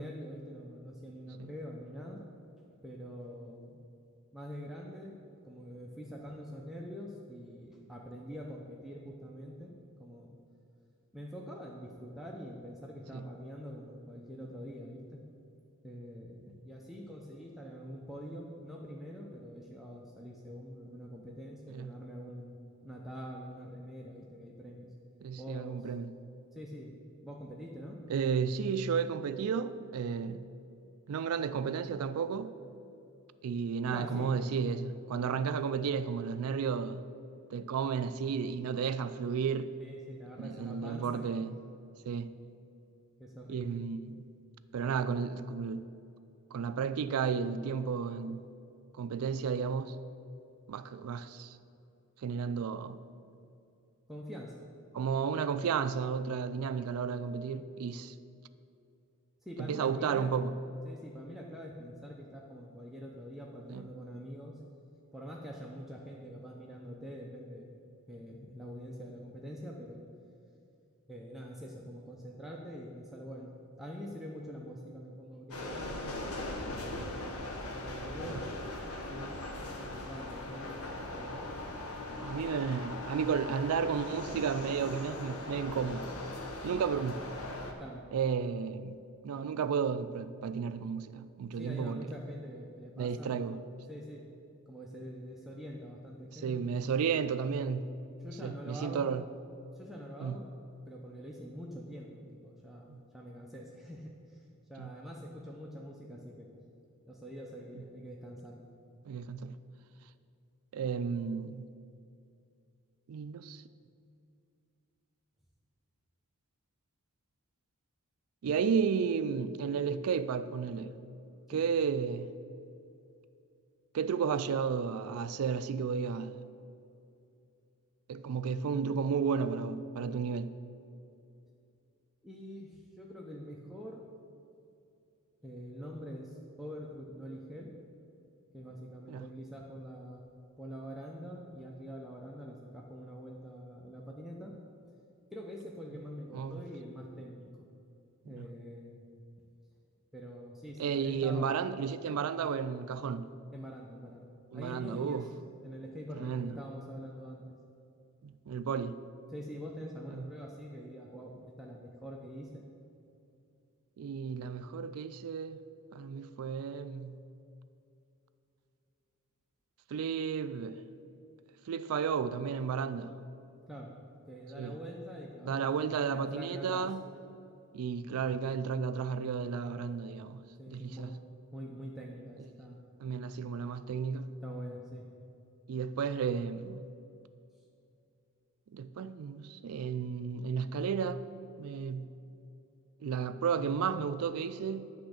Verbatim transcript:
diario, ¿viste? No, no hacía ni una prueba ni nada, pero más de grande, como que fui sacando esos nervios y aprendí a competir justamente, como me enfocaba en disfrutar y en pensar que estaba pateando como cualquier otro día, ¿viste? Eh, y así conseguí estar en algún podio, no primero, pero he llegado a salir segundo en alguna competencia, ganarme algún, una tabla, una remera, ¿viste? Que hay premios. Sí, ¿Vos, algún premio. Sí, sí. ¿Vos competiste, no? Eh, sí, yo he competido, eh, no en grandes competencias tampoco, y nada, ah, como sí. vos decís, cuando arrancás a competir es como los nervios te comen así y no te dejan fluir. Sí, sí, te agarras en el deporte, sí. Eso. Y, pero nada, con, el, con, el, con la práctica y el tiempo en competencia, digamos, vas, vas generando confianza. Como una confianza, otra dinámica a la hora de competir y sí, te empieza a gustar clave, un poco. Sí, sí, para mí la clave es pensar que estás como cualquier otro día patinando sí. con amigos, por más que haya mucha gente capaz mirándote, depende de la audiencia de la competencia, pero eh, nada, es eso, como concentrarte y pensar, bueno, a mí me sirve mucho la música, me pongo que... A mí, me, a mí con andar con música medio que me, medio incómodo. Nunca pregunto. Claro. Eh, no, nunca puedo patinar con música mucho sí, tiempo porque me, me distraigo. Sí, sí, como que se desorienta bastante. Sí, me desoriento también. Yo ya sí, no lo me siento... hago. Yo ya no lo hago, mm. pero porque lo hice mucho tiempo. Tipo, ya, ya me cansé. ya, además escucho mucha música, así que los oídos hay que, hay que descansar. Hay que descansar. Eh, Y no sé. Y ahí en el skatepark, ponele, ¿qué, ¿qué trucos has llegado a hacer así que vos digas, como que fue un truco muy bueno para, para tu nivel? Y yo creo que el mejor, eh, el nombre es Overcrook Nollie Hell, que es básicamente no. deslizás por la, por la baranda y arriba de la baranda le sacás como una vuelta a la patineta. Creo que ese fue el que más me costó oh. y el más técnico. Eh, pero sí, sí. Eh, ¿Y en baranda, lo hiciste en baranda o en cajón? En baranda, en baranda. En baranda, uff. En el skatepark que estábamos hablando antes. En el poli. Sí, sí, vos tenés alguna prueba así que digas, wow, esta es la mejor que hice. Y la mejor que hice para mí fue Flip, Flip cinco también en baranda. Claro, que da sí. la vuelta y claro, da la vuelta de la patineta y claro, y cae el track de atrás arriba de la baranda, digamos, sí, deslizas. Muy, muy técnica esta. También así como la más técnica. Está bueno, sí. Y después, eh, después, no sé, en, en la escalera, eh, la prueba que más me gustó que hice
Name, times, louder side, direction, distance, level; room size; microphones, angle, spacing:
voice 1, 0.0-2.2 2.6-3.8 4.3-5.2 5.4-9.7 10.0-10.4 11.1-15.2 15.8-22.6 22.8-24.9 25.3-25.9 26.5-27.0 27.2-28.0 33.9-34.5 39.8-41.5 43.2-43.8 54.1-54.6 59.4-60.4 60.8-64.6 65.1-67.7 68.1-70.0 71.1-78.5 79.1-79.5 79.8-81.4 81.8-82.3 87.8-88.0 91.6-93.3 93.9-94.3 94.7-96.6 98.2-99.1 99.8-100.5 100.9-104.4 104.7-106.5 107.1-108.7 121.5-121.6 132.2-134.0 135.4-137.7 138.5-140.2 140.6-144.5 145.3-147.6 148.3-149.0 150.1-151.5 153.5-154.3 154.5-155.2 155.6-157.5 159.3-162.6 173.7-173.9 174.3-176.8 180.6-181.2 181.5-182.8 184.4-185.1, equal, ahead, 0.5 m, -45 dB
voice 2, 25.2-26.1 28.1-30.4 31.1-32.5 33.4-37.0 37.5-39.7 40.4-41.6 42.1-42.3 43.5-44.3 44.7-45.9 46.5-48.5 49.0-50.0 50.7-51.6 52.2-53.0 54.9-58.1 59.6-60.5 63.7-63.9 76.0-76.2 82.2-86.1 86.6-87.2 88.1-89.0 89.2-92.1 93.0-93.6 96.3-97.8 98.4-99.2 100.2-100.4 102.9-103.0 104.8-104.9 107.8-107.9 109.1-109.6 110.7-111.7 113.1-113.6 118.4-121.0 121.5-122.3 123.9-126.4 128.1-130.6 139.1-139.3 146.3-146.6 148.2-148.5 150.8-153.3 154.5-155.3 156.1-156.6 158.2-159.0 160.1-160.3 164.0-165.6 165.9-167.2 169.9-170.8 171.7-173.1 174.6-174.8 175.4-177.0 177.7-181.1 183.0-184.3 185.7-186.9 188.7-191.2 191.6-192.1 193.0-194.9, right 6 dB, 75° right, 0.3 m, -33 dB
sound 1, 75.5-87.7, left 2 dB, 75° left, 1.0 m, -40 dB
10.0 x 3.5 x 6.4 m
head